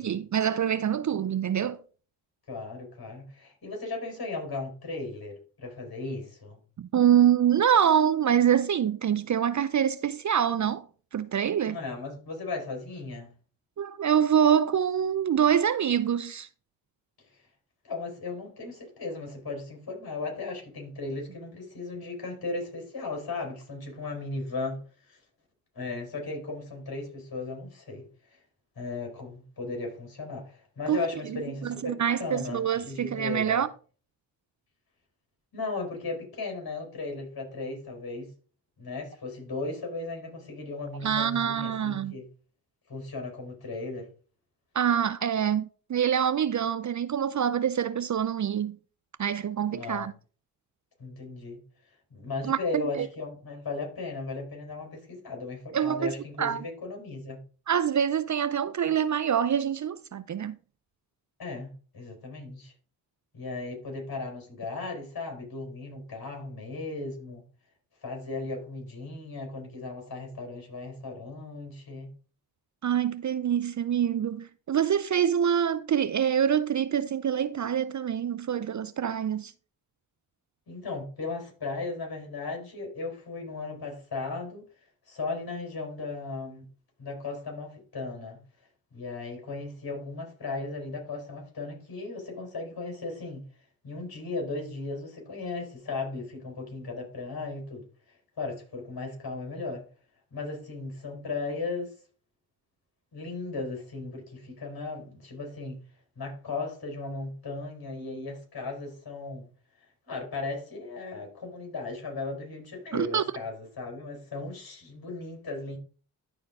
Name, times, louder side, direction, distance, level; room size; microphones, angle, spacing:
voice 1, 0.0-1.8 6.8-10.9 11.1-11.8 13.8-16.5 30.9-31.0 31.2-33.7 41.0-42.1 44.7-48.8 49.2-50.1 52.4-53.1 55.7-56.1 56.4-56.6 57.7-60.6 72.8-79.5 112.9-113.2, right 9 dB, 40° right, 0.5 m, -25 dB
voice 2, 2.5-6.6 11.6-13.3 17.8-25.2 25.7-28.4 28.8-33.6 35.5-38.3 38.8-42.3 42.9-44.1 49.7-50.1 51.0-51.6 52.1-57.4 61.4-62.7 63.3-67.4 68.0-72.1 80.7-84.7 85.1-86.7 87.0-88.4 88.9-93.4 93.8-97.9 98.4-99.8 100.3-101.9 103.1-105.8 106.2-109.5 110.1-115.8, left 3 dB, 55° left, 4.8 m, -36 dB
12.5 x 4.4 x 3.7 m
supercardioid pair, 40°, 45 cm